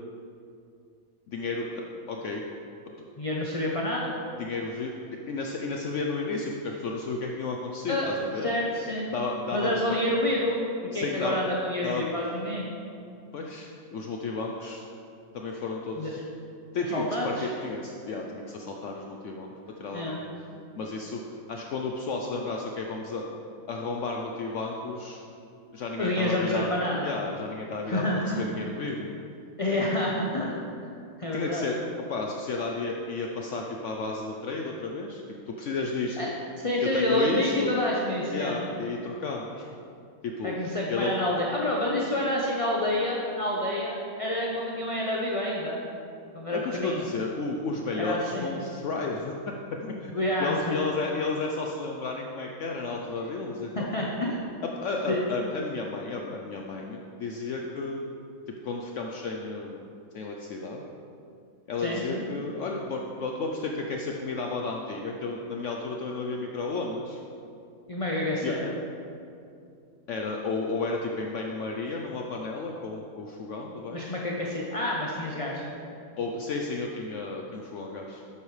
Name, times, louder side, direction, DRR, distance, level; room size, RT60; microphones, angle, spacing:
voice 1, 1.3-2.4 4.4-4.9 5.3-8.5 9.1-10.0 10.9-11.4 11.8-12.0 13.3-14.8 15.3-16.2 16.7-19.5 19.8-20.2 20.7-21.2 21.5-23.2 23.7-25.2 25.7-29.1 31.3-31.8 32.1-36.2 36.8-37.8 38.3-39.7 40.2-40.6 40.9-41.1 46.5-49.5 49.8-50.1 50.4-53.9 54.6-58.1 58.5-59.9 60.1-60.8 61.7-67.2 68.4-68.7 70.1-74.2 76.2-78.2, left 3 dB, 65° left, 0 dB, 0.9 m, -32 dB
voice 2, 3.2-4.1 7.9-8.1 8.4-9.1 9.5-10.6 10.9-12.7 16.0-16.1 16.9-17.5 19.9-20.2 26.0-27.1 27.9-28.4 28.7-28.8 29.6-30.5 31.2-31.7 36.2-36.3 36.6-38.6 40.4-45.8 46.3-47.1 48.0-48.5 50.1-50.7 53.8-54.4 55.1-55.2 61.8-62.2 67.9-68.7 73.9-75.9, left 1 dB, 30° left, -3 dB, 0.8 m, -28 dB
11.5 x 8.4 x 3.3 m, 2.5 s
omnidirectional pair, 1.5 m